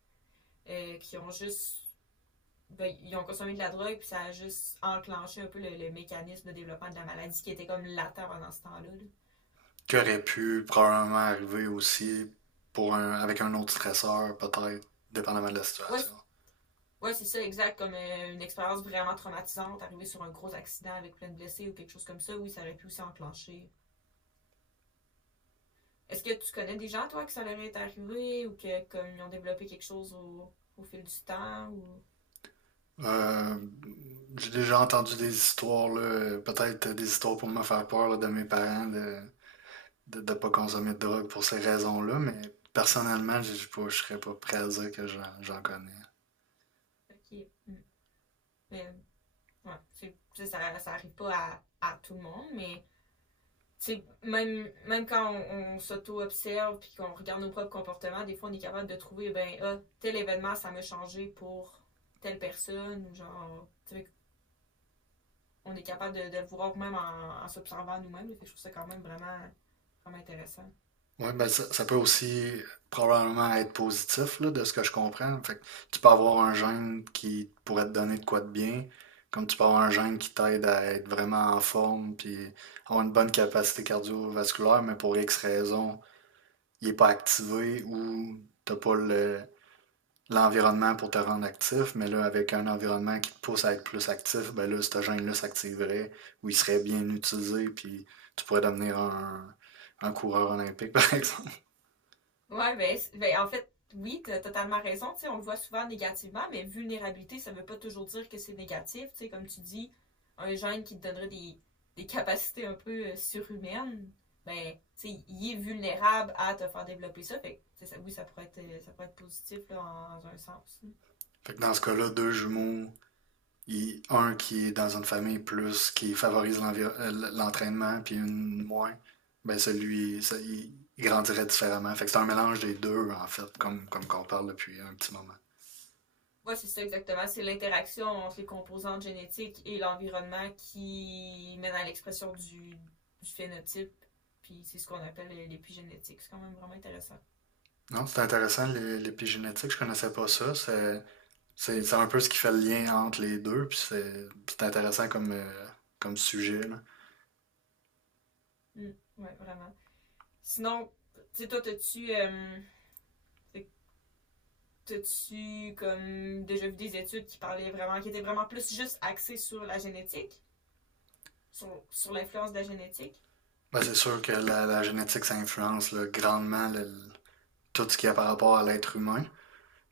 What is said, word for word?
euh, qui ont juste... Ben, ils ont consommé de la drogue, puis ça a juste enclenché un peu le, le mécanisme de développement de la maladie qui était comme latent pendant ce temps-là. Là. Qui aurait pu probablement arriver aussi pour un, avec un autre stresseur, peut-être, dépendamment de la situation. Ouais. Oui, c'est ça, exact. Comme euh, une expérience vraiment traumatisante, arriver sur un gros accident avec plein de blessés ou quelque chose comme ça, oui, ça aurait pu aussi enclencher. Est-ce que tu connais des gens, toi, que ça leur est arrivé ou que comme ils ont développé quelque chose au, au fil du temps? Ou... Euh, j'ai déjà entendu des histoires, là, peut-être des histoires pour me faire peur là, de mes parents, de de ne pas consommer de drogue pour ces raisons-là, mais personnellement, je ne serais pas prêt à dire que j'en, j'en connais. Ok. Mais, ouais, c'est, c'est, ça, ça arrive pas à, à tout le monde, mais même, même quand on, on s'auto-observe et qu'on regarde nos propres comportements, des fois on est capable de trouver, ben, ah, tel événement, ça m'a changé pour telle personne, ou genre, tu sais, on est capable de, de le voir même en, en s'observant nous-mêmes, fait que je trouve ça quand même vraiment, vraiment intéressant. Oui, ben ça, ça peut aussi probablement être positif, là, de ce que je comprends. Fait que tu peux avoir un gène qui pourrait te donner de quoi de bien, comme tu peux avoir un gène qui t'aide à être vraiment en forme, puis avoir une bonne capacité cardiovasculaire, mais pour X raison, il n'est pas activé ou tu n'as pas le, l'environnement pour te rendre actif, mais là, avec un environnement qui te pousse à être plus actif, ben là, ce gène-là s'activerait, ou il serait bien utilisé, puis tu pourrais devenir un... un coureur olympique, par exemple. Ouais, ben, ben en fait, oui, tu as totalement raison. On le voit souvent négativement, mais vulnérabilité, ça ne veut pas toujours dire que c'est négatif. T'sais, comme tu dis, un gène qui te donnerait des, des capacités un peu euh, surhumaines, ben, il est vulnérable à te faire développer ça. Fait que, ça oui, ça pourrait être, ça pourrait être positif là, en, dans un sens. Fait que dans ce cas-là, deux jumeaux, il, un qui est dans une famille plus, qui favorise l'entraînement, puis une moins, ben celui, ça, il, il grandirait différemment. Fait que c'est un mélange des deux, en fait, comme, comme qu'on parle depuis un petit moment. Oui, c'est ça exactement. C'est l'interaction entre les composantes génétiques et l'environnement qui mène à l'expression du, du phénotype. Puis c'est ce qu'on appelle l'épigénétique. C'est quand même vraiment intéressant. Non, c'est intéressant, l'épigénétique. Je connaissais pas ça. C'est, c'est, c'est un peu ce qui fait le lien entre les deux. Puis c'est, c'est intéressant comme, euh, comme sujet, là. Mm. Oui, vraiment. Sinon, tu sais, toi, t'as-tu, euh, t'as-tu comme déjà vu des études qui parlaient vraiment, qui étaient vraiment plus juste axées sur la génétique? Sur, sur l'influence de la génétique? Ben, c'est sûr que la, la génétique, ça influence là, grandement le, tout ce qui a par rapport à l'être humain.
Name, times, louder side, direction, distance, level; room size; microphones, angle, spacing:
voice 1, 0.7-1.8 2.7-9.1 15.9-16.1 17.0-23.7 26.1-30.5 30.8-32.0 47.3-47.8 48.7-49.0 49.6-52.8 53.8-61.7 62.2-64.0 65.6-69.5 70.0-70.7 102.5-103.6 103.9-109.9 110.4-111.5 112.0-114.1 114.4-117.5 117.8-120.9 136.4-142.9 143.2-143.9 144.4-147.1 158.7-159.7 160.4-160.9 161.1-162.7 163.5-163.6 164.9-170.2 171.5-173.1, left 1 dB, 20° left, 0.9 m, -37 dB
voice 2, 9.9-12.3 12.7-14.8 15.1-15.9 33.0-39.3 39.6-46.1 71.2-86.0 86.8-88.4 88.7-89.5 90.3-101.6 121.5-122.9 123.7-129.0 129.4-135.3 147.9-151.1 151.6-154.3 154.6-155.7 156.0-156.8 173.7-177.1 177.7-179.3, right 6 dB, 60° right, 0.4 m, -29 dB
2.4 x 2.3 x 2.3 m
head